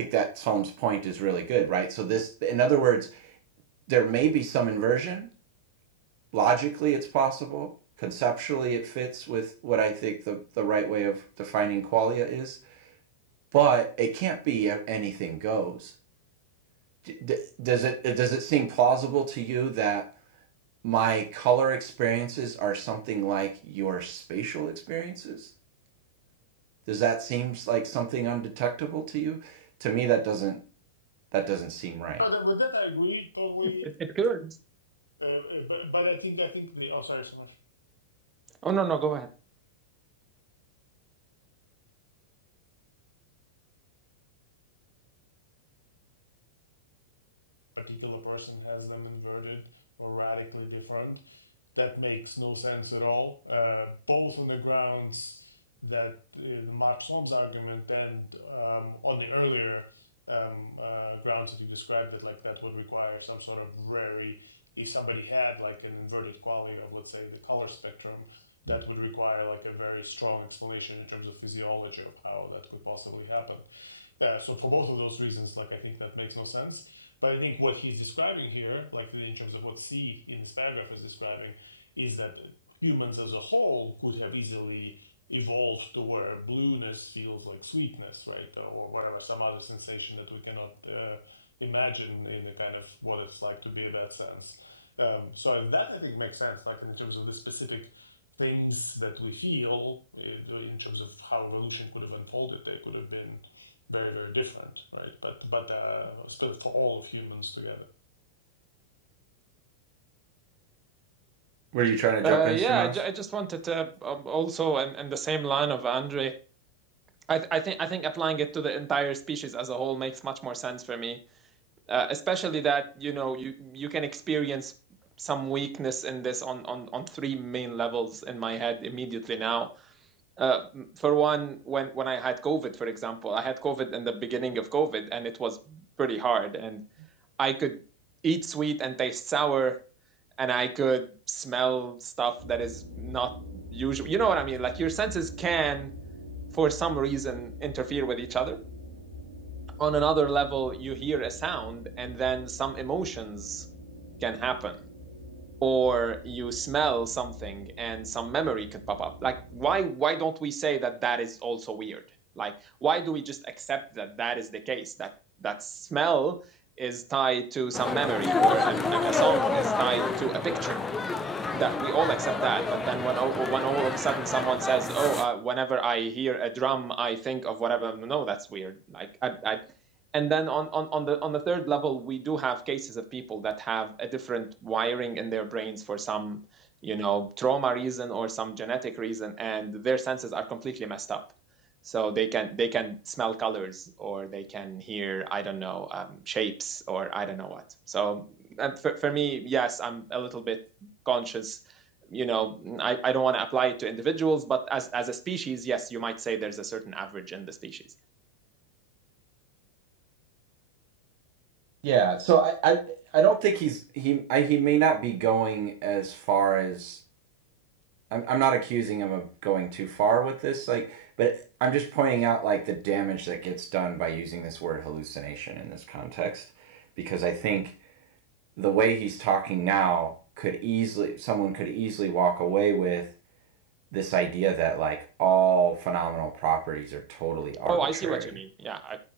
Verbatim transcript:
think that Psalm's point is really good, right? So this, in other words, there may be some inversion. Logically, it's possible. Conceptually, it fits with what I think the, the right way of defining qualia is. But it can't be anything goes. Does it, does it seem plausible to you that my color experiences are something like your spatial experiences? Does that seem like something undetectable to you? To me, that doesn't that doesn't seem right. Uh, with that, I agree totally. It could. Uh, but, but I think I think the oh sorry so much. Oh no no go ahead. A particular person has them inverted or radically different. That makes no sense at all. Uh, both on the grounds that in Mark Slom's argument and um, on the earlier um, uh, grounds that you described it, like that would require some sort of very, if somebody had like an inverted quality of, let's say, the color spectrum, that would require like a very strong explanation in terms of physiology of how that could possibly happen. Uh, so for both of those reasons, like I think that makes no sense. But I think what he's describing here, like in terms of what C in this paragraph is describing, is that humans as a whole could have easily evolved to where blueness feels like sweetness, right? Or whatever, some other sensation that we cannot uh, imagine in the kind of what it's like to be in that sense. Um, so that I think makes sense, like in terms of the specific things that we feel, in terms of how evolution could have unfolded, they could have been very, very different, right? But, but uh, still for all of humans together. Were you trying to jump uh, in? Yeah, I, I just wanted to um, also, in, in the same line of Andre, I, I think I think applying it to the entire species as a whole makes much more sense for me, uh, especially that you know you you can experience some weakness in this on on on three main levels in my head immediately now. Uh, for one, when when I had COVID, for example, I had COVID in the beginning of COVID, and it was pretty hard, and I could eat sweet and taste sour. And I could smell stuff that is not usual. You know what I mean? Like your senses can, for some reason, interfere with each other. On another level, you hear a sound and then some emotions can happen. Or you smell something and some memory could pop up. Like, why, why don't we say that that is also weird? Like, why do we just accept that that is the case? That, that smell is tied to some memory, or a, a song is tied to a picture. That we all accept that, but then when, when all of a sudden someone says, "Oh, uh, whenever I hear a drum, I think of whatever," no, that's weird. Like, I, I, and then on, on on the on the third level, we do have cases of people that have a different wiring in their brains for some, you know, trauma reason or some genetic reason, and their senses are completely messed up. So they can they can smell colors, or they can hear, I don't know, um, shapes, or I don't know what. So uh, for, for me, yes, I'm a little bit conscious. You know, I, I don't want to apply it to individuals, but as, as a species, yes, you might say there's a certain average in the species. Yeah, so I, I, I don't think he's, he, I, he may not be going as far as, I'm, I'm not accusing him of going too far with this, like, but I'm just pointing out like the damage that gets done by using this word hallucination in this context, because I think the way he's talking now could easily, someone could easily walk away with this idea that like all phenomenal properties are totally arbitrary. Oh, I see what you mean. Yeah. I,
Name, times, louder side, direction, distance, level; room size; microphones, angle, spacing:
voice 1, 0.0-3.3 3.9-5.3 6.3-7.7 8.0-12.8 13.5-15.9 17.0-20.1 20.8-25.5 26.9-30.6 31.3-32.2 111.7-112.9 211.8-217.0 218.1-227.7 228.6-233.1 233.9-238.3, right 8 dB, 50° right, 1.3 m, -26 dB
voice 2, 32.2-33.9 35.2-37.5 47.8-51.5 51.8-82.5 82.8-107.9, left 2 dB, 85° left, 0.6 m, -31 dB
voice 3, 34.2-34.6 38.6-39.3 112.2-116.3 117.3-121.2 121.9-124.7 125.2-129.7 130.4-136.8 137.4-137.8 138.2-139.8 140.4-143.3 143.7-145.9 146.6-148.6 149.8-153.6 154.2-154.8 155.6-162.0 162.4-162.5 162.8-165.1 165.4-166.4 166.8-170.8 171.5-179.6 180.1-186.4 186.8-191.2 191.8-197.6 197.9-198.2 198.5-200.6 201.1-201.6 202.1-207.8 237.6-239.0, right 6 dB, 25° right, 1.4 m, -29 dB
sound 1, 142.4-159.9, left 1 dB, 80° right, 3.9 m, -43 dB
sound 2, 167.7-175.2, left 4 dB, 15° left, 1.1 m, -28 dB
13.5 x 7.4 x 3.3 m
figure-of-eight pair, 90°, 0 cm